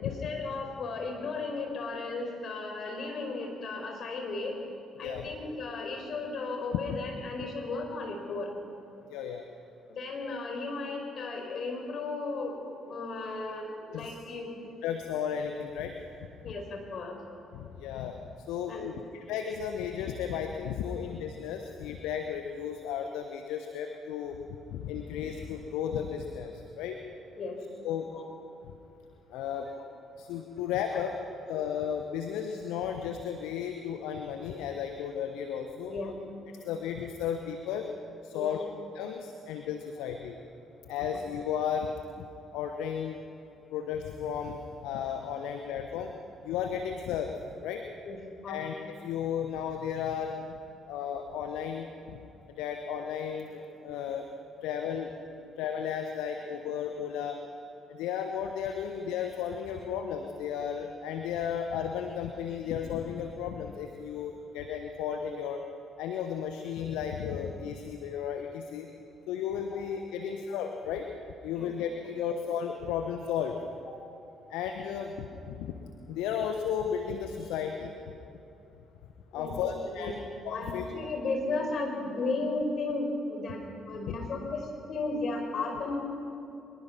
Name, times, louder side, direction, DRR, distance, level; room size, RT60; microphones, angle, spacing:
voice 1, 0.0-4.6 5.0-8.5 9.9-12.6 12.9-14.6 16.4-17.2 18.7-19.0 27.3-27.6 28.1-28.3 29.6-29.7 35.8-36.2 38.3-38.6 48.0-48.6 69.7-69.8 70.2-70.4 71.5-71.7 79.3-85.9, left 3 dB, 50° left, 3 dB, 4.7 m, -35 dB
voice 2, 9.1-9.4 13.9-14.2 14.8-15.9 17.5-18.2 18.5-24.4 24.7-27.0 27.8-28.1 28.7-28.8 29.3-29.7 30.2-31.2 31.5-35.9 36.6-37.9 38.2-38.6 38.9-40.4 40.9-41.9 42.5-43.2 43.7-46.1 46.4-47.3 47.6-47.8 48.5-50.6 50.9-52.2 52.6-54.3 54.6-55.1 55.6-57.4 57.9-65.6 66.0-68.9 69.3-71.1 71.4-73.6 74.5-75.7 76.1-78.2 79.3-80.1 80.4-80.8 84.1-84.2, left 8 dB, 65° left, 5 dB, 1.1 m, -34 dB
24.0 x 22.0 x 5.9 m, 2.8 s
figure-of-eight pair, 45°, 0 cm